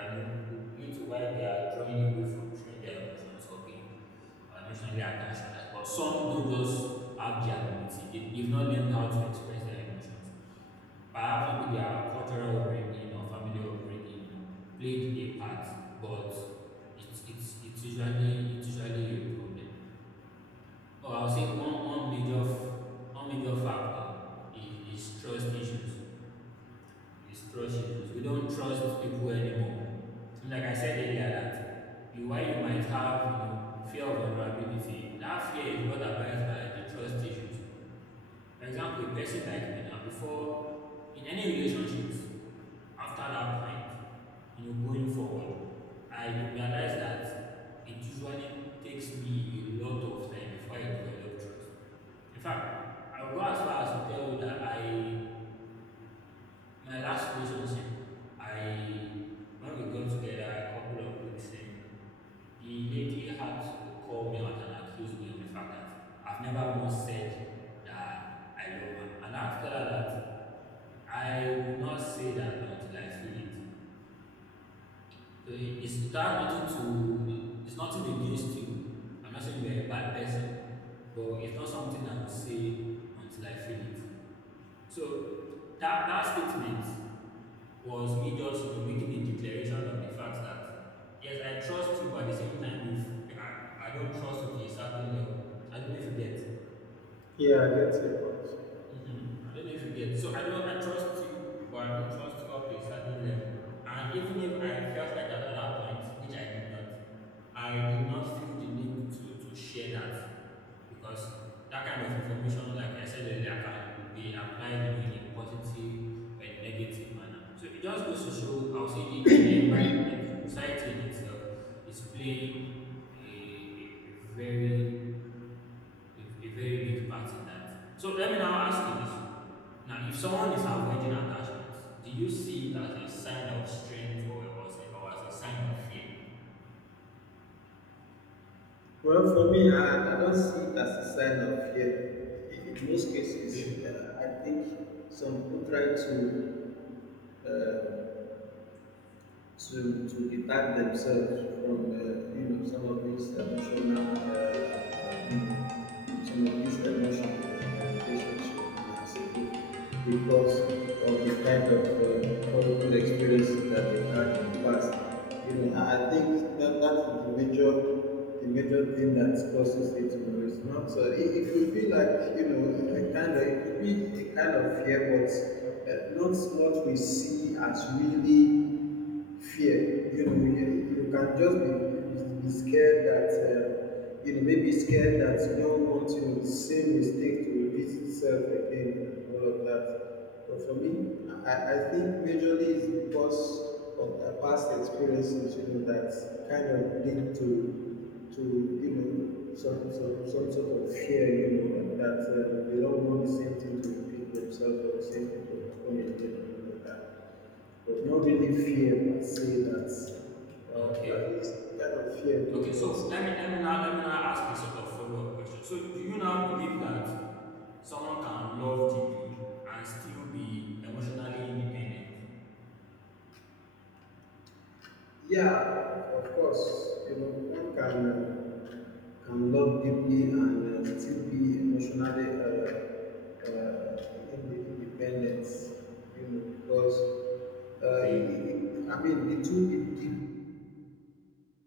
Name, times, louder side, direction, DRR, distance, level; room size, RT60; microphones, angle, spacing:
voice 1, 0.0-4.0 4.5-6.9 7.2-10.2 11.1-14.5 14.8-16.4 17.0-19.7 21.0-22.7 23.1-24.2 24.5-26.0 27.2-29.9 30.4-31.6 32.1-37.6 38.6-40.6 41.1-42.3 43.0-43.9 44.6-45.6 46.1-47.3 47.9-48.6 48.8-51.6 52.3-52.8 53.1-55.3 56.8-57.9 58.4-59.1 59.6-61.8 62.6-65.9 66.2-67.4 67.8-68.3 68.6-70.1 71.1-73.6 75.5-78.9 79.2-80.6 81.1-82.8 83.2-83.9 84.9-85.3 85.8-87.0 87.8-90.7 91.2-95.4 95.7-96.4 98.9-103.5 103.8-106.9 107.5-110.2 110.9-111.3 111.7-116.1 116.4-122.7 123.2-125.0 126.1-127.7 128.0-129.2 129.8-136.1 143.5-143.7 210.7-211.2 212.5-217.1 217.8-219.3 219.6-222.1 238.0-238.3, equal, ahead, -8 dB, 0.9 m, -35 dB
voice 2, 97.4-98.3 119.2-119.9 139.0-141.9 142.5-144.6 145.2-146.4 147.4-148.0 149.7-151.3 151.6-155.6 156.1-159.5 160.0-160.6 161.0-164.9 165.4-167.8 168.4-175.3 175.8-178.6 179.5-183.7 184.2-189.0 189.3-189.8 190.5-191.0 191.3-192.9 193.1-193.5 194.0-196.1 196.5-197.7 198.4-199.3 199.6-205.6 205.8-206.4 206.6-207.0 207.9-209.8 210.7-211.5 211.8-212.9 225.3-226.7 227.1-228.3 229.3-232.8 233.4-235.4 236.1-236.9 237.8-240.2, left 2 dB, 90° left, 4 dB, 0.6 m, -28 dB
sound 1, 153.4-165.7, equal, 35° right, 0.5 m, -38 dB
8.4 x 3.4 x 4.0 m, 2.5 s
head